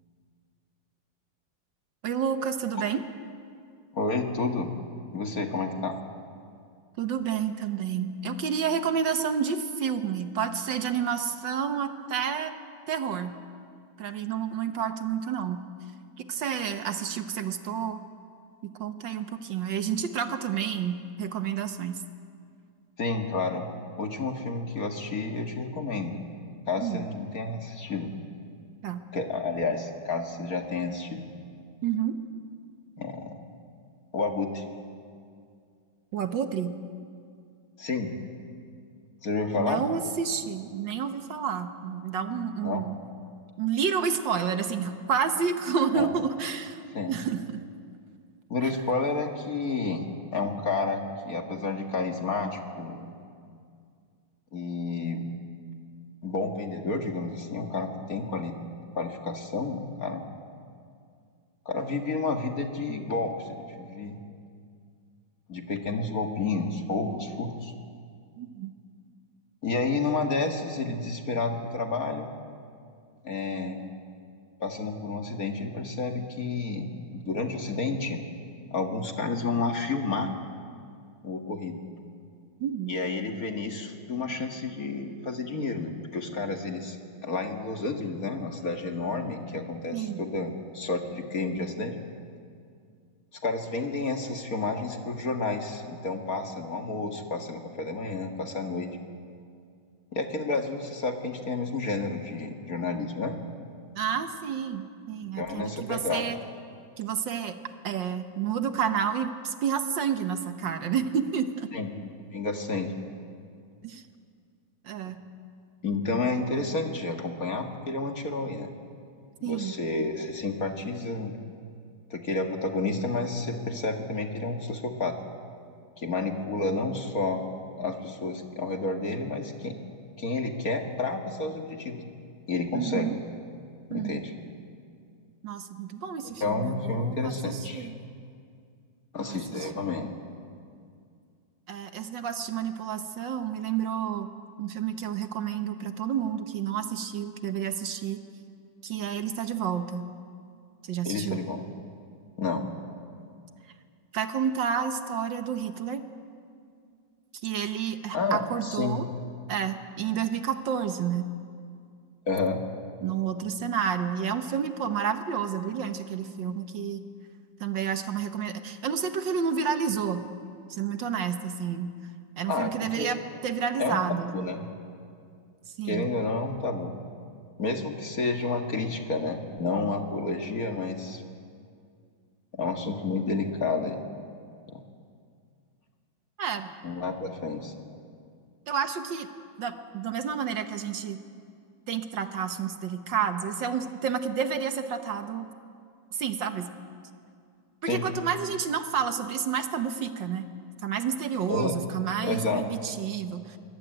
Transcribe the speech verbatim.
Oi, Lucas, tudo bem? Oi, tudo? E você, como é que tá? Tudo bem também. Eu queria recomendação de filme. Pode ser de animação até terror. Pra mim não, não importa muito, não. O que que você assistiu que você gostou? Me conta aí um pouquinho. Aí a gente troca também recomendações. Sim, claro. O último filme que eu assisti, eu te recomendo. Caso você Hum, não tenha assistido. tá. Que- Aliás, caso você já tenha assistido. Uhum. O Abutre. O Abutre? Sim. Você já ouviu Não falar? assisti, nem ouvi falar. Me dá um, um, Não? um little spoiler, assim, quase É. como. Sim. O little spoiler é que é um cara que, apesar de carismático e bom vendedor, digamos assim, é um cara que tem quali- qualificação, cara. O cara vive uma vida de golpes, ele vive de pequenos golpinhos, roubos, furtos. E aí, numa dessas, ele desesperado do trabalho, passando por um acidente, ele percebe que durante o acidente, alguns caras vão lá filmar o ocorrido. E Uhum. aí ele vê nisso uma chance de fazer dinheiro, né? Porque os caras, eles, lá em Los Angeles, né, uma cidade enorme que acontece Sim. toda sorte de crime, de acidente, os caras vendem essas filmagens para os jornais. Então passa no almoço, passa no café da manhã, passa à noite. E aqui no Brasil você sabe que a gente tem o mesmo gênero de jornalismo, né? Ah, sim, sim. Então é Aquele nessa que pegada. você que você é, muda o canal e espirra sangue na sua cara, né? Sim, pinga sangue. É, Então é interessante acompanhar porque ele é um anti-herói, né? sim. Você se simpatiza porque ele é o protagonista, mas você percebe também que ele é um sociopata, que manipula não só as pessoas ao redor dele, mas quem, quem ele quer para alcançar os objetivos. E ele consegue, Uhum. entende? Hum. Nossa, muito bom esse Então filme. é Eu um filme vou interessante. assistir. Vou Assista, eu assistir. recomendo. É, esse negócio de manipulação me lembrou um filme que eu recomendo para todo mundo que não assistiu, que deveria assistir, que é Ele Está de Volta. Você já Ele está de assistiu? volta. Não. Vai contar a história do Hitler, que ele Ah, sim. acordou, é, em dois mil e quatorze, né? Aham. Num outro cenário. E é um filme, pô, maravilhoso, é brilhante aquele filme que também eu acho que é uma recomendação. Eu não sei porque ele não viralizou, sendo muito honesta, assim. Era um filme Ah, que deveria porque ter é um tabu, viralizado. né? Querendo ou Sim, não, é um tabu. Mesmo que seja uma crítica, né? Não uma apologia, mas é um assunto muito delicado aí. é. Não dá pra frente. Eu acho que, da, da mesma maneira que a gente tem que tratar assuntos delicados, esse é um tema que deveria ser tratado, sim, sabe? Porque quanto mais a Sim, gente não fala sobre isso, mais tabu fica, né? Fica mais misterioso, fica mais exato. proibitivo.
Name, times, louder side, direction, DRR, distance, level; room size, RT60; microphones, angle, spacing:
voice 1, 2.0-3.0 7.0-12.5 12.9-13.3 14.0-15.6 16.2-18.0 18.6-22.0 26.8-27.1 28.8-29.0 31.8-32.2 36.1-36.7 39.6-43.0 43.6-46.8 47.1-47.6 48.6-48.7 68.4-68.7 82.6-82.9 89.9-90.2 104.0-106.4 107.0-107.6 107.8-111.7 113.8-114.0 114.9-115.2 119.4-119.7 132.7-133.2 133.9-134.2 135.4-137.9 139.3-139.8 141.7-144.3 144.6-148.2 148.8-150.1 150.8-151.4 154.1-156.1 157.4-159.1 159.5-161.3 163.0-167.0 167.6-170.2 170.7-171.9 172.4-174.3 175.8-176.1 186.4-186.7 188.7-189.3 189.6-191.2 191.9-195.5 196.1-196.7 197.8-200.5 200.8-203.6, right 7 dB, 70° right, 8 dB, 1.8 m, -30 dB
voice 2, 3.9-4.7 5.1-6.0 23.0-23.6 24.0-26.2 26.7-28.1 29.1-31.2 33.0-33.4 34.1-34.6 37.8-38.1 39.2-39.9 42.6-42.8 45.9-46.1 46.9-47.1 48.5-50.1 50.3-53.1 54.5-55.3 56.2-58.6 58.9-60.2 61.7-64.2 65.5-67.7 69.6-72.3 73.2-73.8 74.6-78.2 78.7-80.3 81.2-81.8 82.9-87.0 87.2-92.0 93.4-98.9 100.1-103.4 105.4-106.3 111.7-111.9 112.3-112.9 115.8-118.7 119.5-121.4 122.1-125.2 126.0-127.5 127.8-129.8 130.2-132.0 132.5-133.2 133.9-134.3 136.4-137.9 139.1-140.1 151.1-151.6 152.4-152.6 158.1-159.0 162.3-162.6 172.5-173.2 173.8-174.0 174.3-174.7 175.8-176.9 177.6-181.2 182.5-184.0 184.7-184.8 186.8-187.7 197.9-198.1 201.5-201.7 202.2-202.7, left 3 dB, 50° left, 4 dB, 2.2 m, -30 dB
23.0 x 22.5 x 9.1 m, 2.2 s
omnidirectional pair, 2.1 m